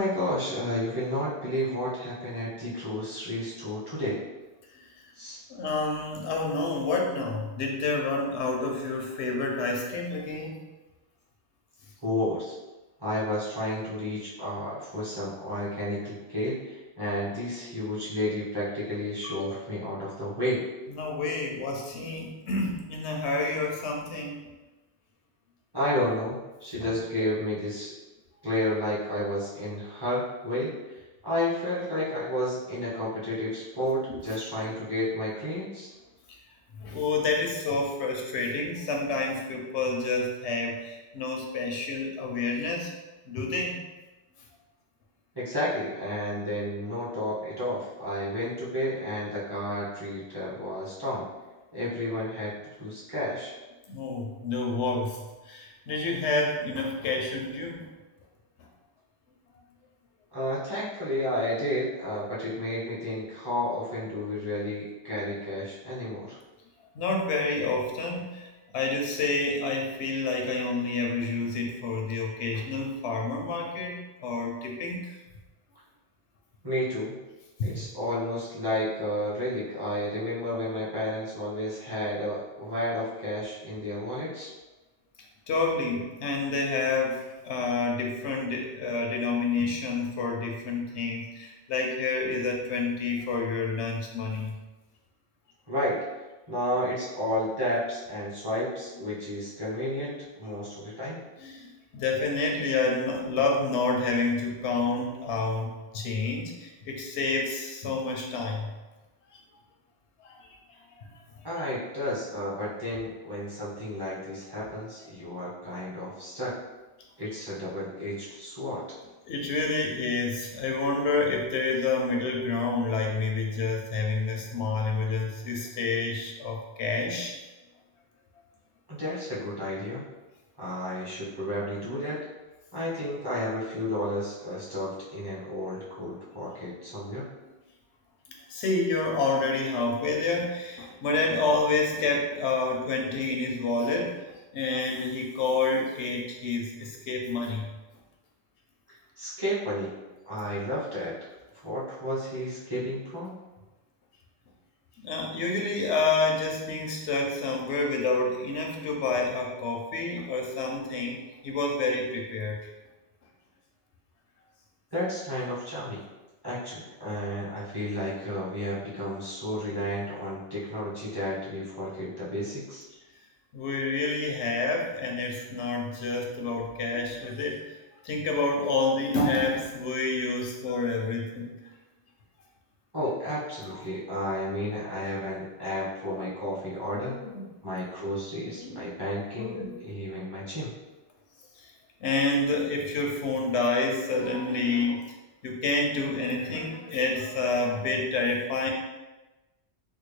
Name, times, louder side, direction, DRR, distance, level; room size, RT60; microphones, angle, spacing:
voice 1, 0.0-4.2 5.1-5.4 12.0-12.5 13.0-20.6 25.7-28.0 28.4-30.7 31.2-35.9 45.3-51.2 51.7-52.5 52.8-53.6 60.3-66.4 76.6-77.2 77.6-84.5 95.7-96.0 96.5-101.3 111.4-116.5 117.2-118.8 128.9-130.1 130.6-132.2 132.7-137.3 148.9-149.9 150.3-151.1 151.5-153.3 164.9-166.0 166.4-172.9 182.9-187.2 187.6-190.7, left 1 dB, 25° right, -9 dB, 0.8 m, -31 dB
voice 2, 5.5-10.6 19.2-19.5 20.9-24.4 34.1-34.2 36.8-42.9 43.3-43.8 53.9-55.2 55.5-57.9 66.9-68.5 68.7-75.1 77.6-77.8 85.5-94.6 101.4-101.7 101.9-108.7 110.2-110.4 111.0-111.1 119.3-127.3 138.5-144.1 144.5-147.7 155.0-162.6 173.5-177.6 178.0-181.6 186.0-187.3 188.7-188.8 189.4-189.6 192.0-195.1 195.4-198.7, left 3 dB, 80° left, 1 dB, 0.9 m, -29 dB
3.6 x 2.2 x 3.2 m, 1.1 s
omnidirectional pair, 1.1 m